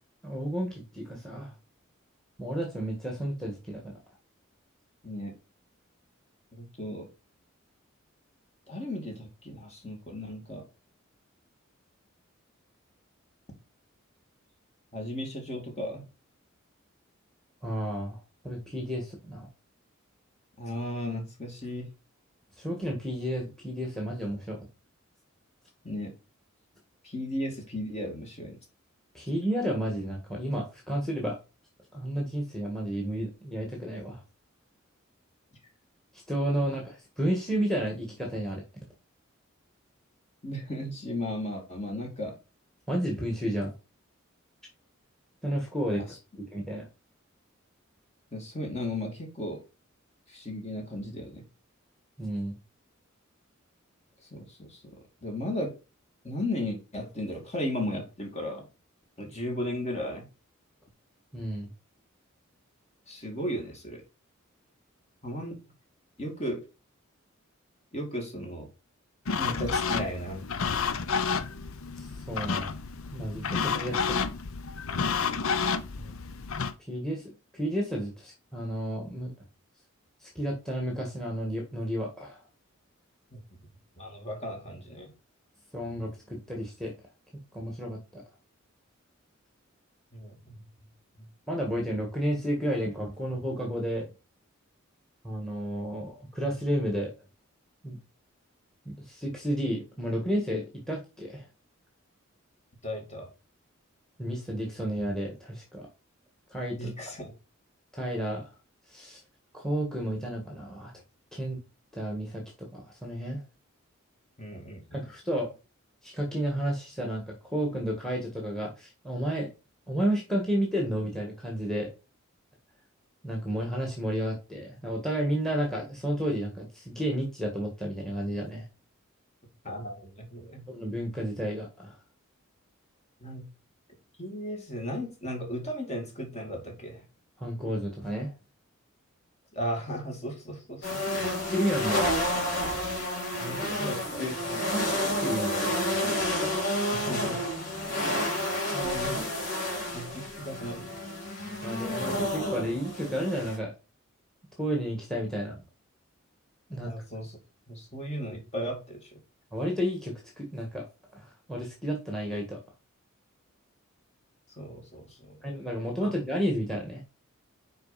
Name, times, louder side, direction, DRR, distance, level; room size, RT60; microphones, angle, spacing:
voice 1, 0.2-1.5 2.4-4.0 17.6-19.5 22.6-24.6 29.1-31.4 31.9-34.2 36.3-38.8 42.9-43.7 45.4-46.0 46.4-46.9 52.2-52.6 61.3-61.7 72.0-72.7 73.1-74.3 76.9-79.3 80.2-82.4 85.7-86.9 87.5-88.2 91.5-94.1 95.2-97.1 97.8-98.0 99.1-101.5 104.2-105.9 106.5-106.9 107.9-108.5 108.9-109.2 109.5-110.9 111.3-111.6 111.9-113.4 114.9-115.5 116.0-119.5 119.9-121.9 123.2-128.7 130.7-132.0 137.4-138.3 141.2-142.4 143.6-143.8 144.2-145.8 151.6-153.7 154.6-155.6 156.7-156.9 159.5-160.8 161.2-162.6 165.4-167.0, equal, ahead, 1 dB, 1.7 m, -32 dB
voice 2, 6.5-7.1 8.7-10.6 14.9-16.0 20.6-21.9 25.8-26.1 27.0-28.6 40.4-42.3 46.0-46.1 48.3-49.6 50.3-51.5 54.3-54.9 55.2-55.7 56.2-58.7 59.2-60.3 63.1-64.0 65.2-65.6 66.2-66.6 67.9-68.7 69.4-70.7 75.9-76.1 83.3-83.4 84.0-85.1 90.1-90.6 102.8-103.3 106.8-107.3 114.4-114.8 129.6-130.6 133.2-133.5 134.2-137.0 139.5-141.2 143.4-144.2 146.9-147.4 147.9-148.1 148.6-149.2 149.9-151.0 156.7-157.4 157.7-159.2 164.6-165.4 166.0-166.1, left 1 dB, 30° left, 1 dB, 2.4 m, -35 dB
sound 1, 69.3-76.7, left 5 dB, 90° left, 0.7 m, -30 dB
sound 2, 140.8-153.6, left 1 dB, 50° left, 4.0 m, -30 dB
6.8 x 4.9 x 4.1 m, 0.30 s
head